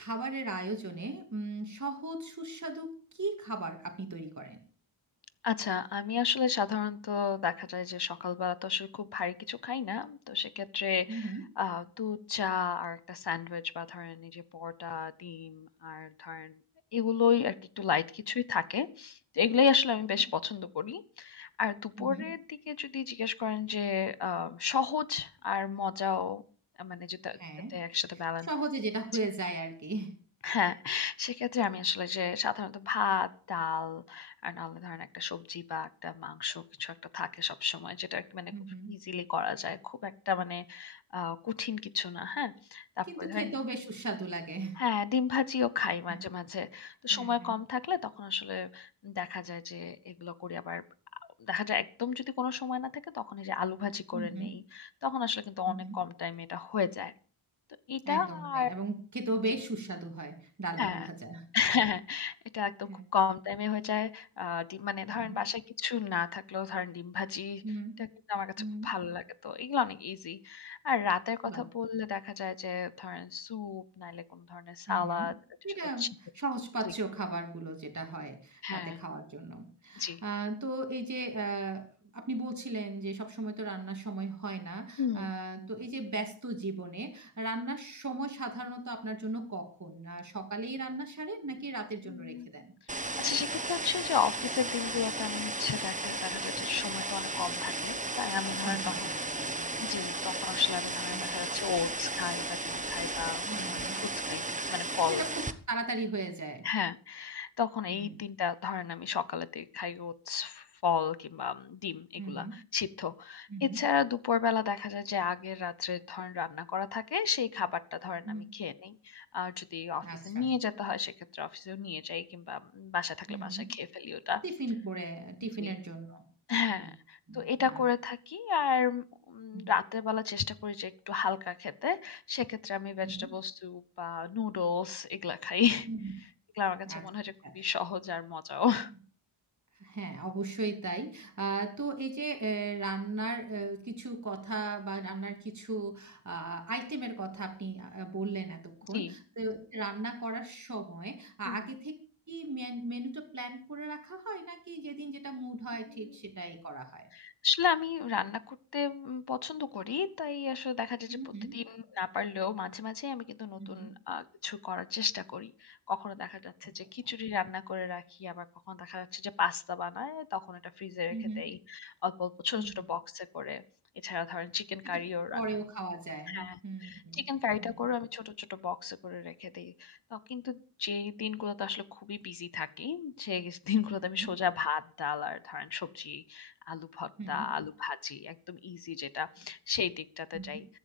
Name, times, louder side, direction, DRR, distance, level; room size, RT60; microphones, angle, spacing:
voice 1, 0.0-4.6 11.1-11.4 22.0-22.3 27.4-27.7 28.5-30.1 38.5-38.9 43.1-44.8 46.1-46.2 47.1-47.3 54.1-54.5 55.7-56.0 58.1-61.4 62.9-63.0 65.1-65.4 67.6-68.0 68.6-68.9 71.5-71.6 74.9-75.3 75.6-76.1 76.4-81.9 82.1-92.7 98.4-99.7 101.1-101.4 103.4-104.0 105.1-106.7 107.9-108.1 112.2-112.5 113.5-113.8 118.2-118.5 120.0-120.5 123.3-123.7 124.4-126.2 126.8-126.9 127.3-127.4 127.7-127.8 129.5-129.7 133.0-133.3 135.9-136.1 136.9-137.0 137.4-137.5 139.8-152.0 152.3-157.1 161.1-161.6 163.6-163.9 171.1-171.4 172.6-172.7 175.3-177.2 177.6-177.7 184.2-184.3 187.2-187.5 190.3-190.6, right 2 dB, 35° right, 6 dB, 2.7 m, -37 dB
voice 2, 5.4-16.6 16.9-26.4 26.8-27.4 27.7-28.5 30.4-38.5 38.9-43.6 44.8-50.8 51.4-57.1 57.9-58.7 59.5-59.6 60.8-61.1 61.5-67.6 68.0-75.3 76.0-76.1 76.8-76.9 78.6-79.0 80.0-80.2 85.0-85.3 92.0-92.5 92.9-99.1 99.4-99.5 99.8-105.2 106.6-124.4 125.6-125.7 126.5-135.9 136.6-138.9 148.9-149.2 151.4-151.7 156.0-156.2 157.1-161.2 161.5-173.6 174.0-175.4 176.3-190.7, left 7 dB, 55° left, 17 dB, 0.8 m, -33 dB
sound 1, 92.9-105.5, right 2 dB, 15° right, 1.2 m, -35 dB
15.0 x 11.5 x 5.2 m, 0.40 s
wide cardioid pair, 90°, 47 cm